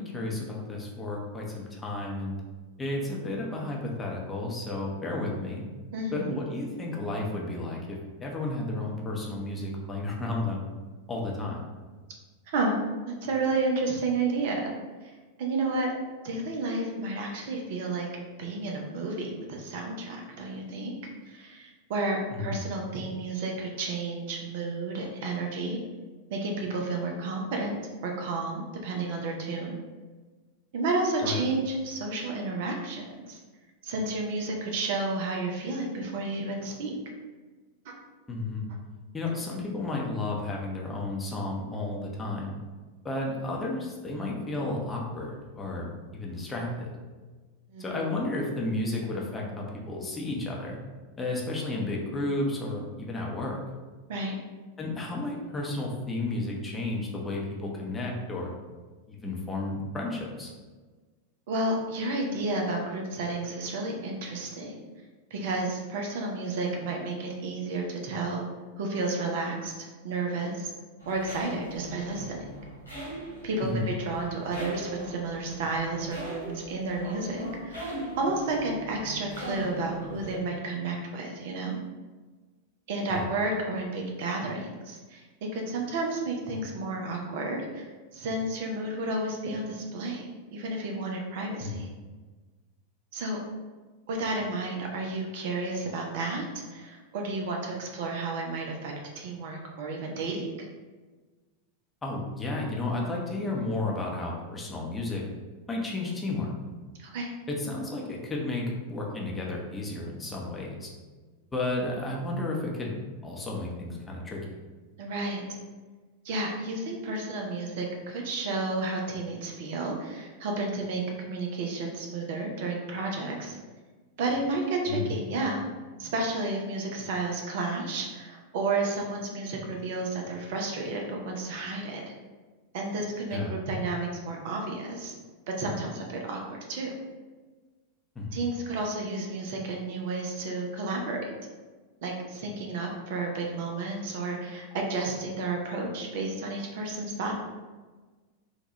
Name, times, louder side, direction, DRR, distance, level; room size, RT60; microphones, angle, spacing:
voice 1, 0.0-2.4 2.8-5.6 6.1-10.7 11.1-11.6 22.3-22.6 31.2-31.4 38.3-38.7 39.1-42.5 43.0-46.9 47.8-50.8 51.2-53.6 54.8-58.5 59.1-60.5 73.6-73.9 83.1-83.2 91.6-91.8 102.0-105.2 105.7-106.5 107.5-110.9 111.5-113.0 113.2-114.5 124.9-125.1 133.3-133.5 138.2-138.4, left 2 dB, 15° left, -2 dB, 0.7 m, -32 dB
voice 2, 5.9-6.4 12.5-12.8 13.1-14.7 15.0-15.1 15.4-15.9 16.2-18.1 18.4-20.9 21.3-25.8 26.3-27.8 28.0-29.8 30.7-33.4 33.8-37.0 37.8-37.9 47.7-47.9 54.1-54.4 61.5-64.8 65.3-68.4 68.8-70.7 71.1-72.5 73.4-81.8 82.9-85.2 85.5-87.9 88.1-91.9 93.1-93.4 94.1-96.5 96.7-100.5 107.0-107.3 115.0-115.6 116.2-123.6 124.2-125.7 126.0-132.1 132.7-135.1 135.5-136.9 138.3-141.3 142.0-147.3, right 2 dB, 50° right, 1 dB, 0.6 m, -31 dB
sound 1, 71.0-80.4, right 1 dB, 90° right, 1.2 m, -40 dB
3.7 x 2.3 x 2.9 m, 1.3 s
figure-of-eight pair, 90°, 0 cm